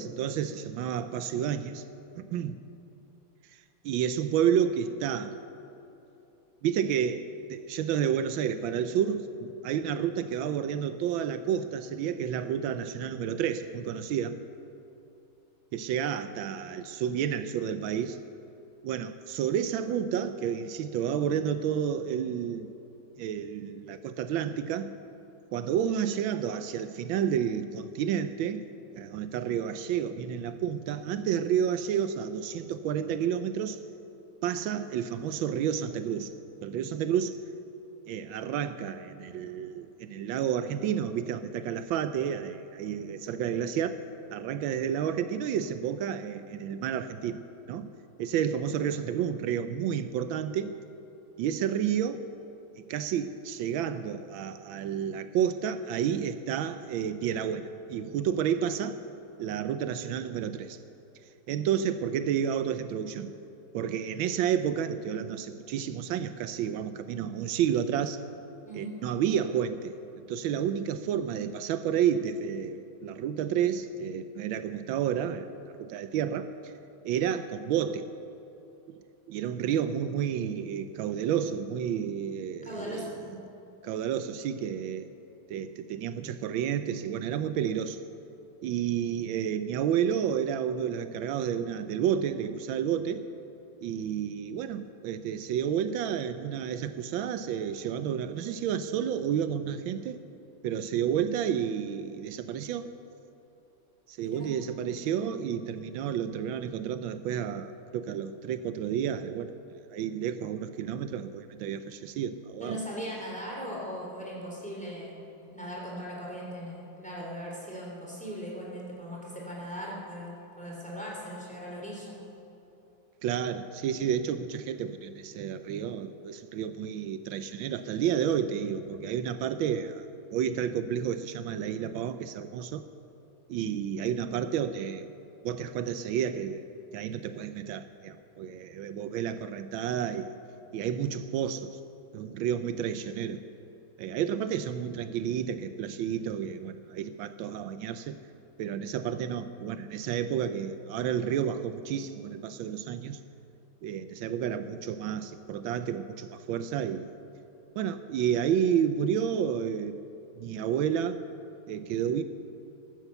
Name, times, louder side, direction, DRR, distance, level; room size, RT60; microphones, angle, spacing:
voice 1, 0.0-1.8 2.2-2.6 3.5-3.6 3.8-5.4 6.6-14.4 15.7-18.2 18.8-22.7 23.2-24.9 25.5-28.6 28.9-33.8 34.4-36.3 36.6-37.4 38.1-44.0 44.3-47.4 47.7-47.9 48.2-50.8 51.4-52.3 52.7-59.0 59.4-60.8 61.5-63.3 63.7-68.2 68.7-70.0 70.3-75.5 75.8-76.7 77.0-78.1 78.9-79.0 79.3-83.1 83.8-85.1 85.5-88.0 88.6-93.3 93.8-100.2 100.6-102.9 104.1-109.5 109.9-112.8 123.2-130.1 130.3-132.8 133.5-135.1 135.4-136.6 136.9-140.3 140.7-141.8 142.1-143.4 144.0-148.2 148.6-153.2 153.8-157.1 157.8-160.0 160.4-161.2 161.7-162.2, right 8 dB, 85° right, 11 dB, 1.4 m, -30 dB
voice 2, 82.6-83.4 104.2-104.5 112.6-120.3 120.6-122.2, equal, 5° left, -3 dB, 3.5 m, -39 dB
14.0 x 14.0 x 6.9 m, 2.9 s
omnidirectional pair, 2.1 m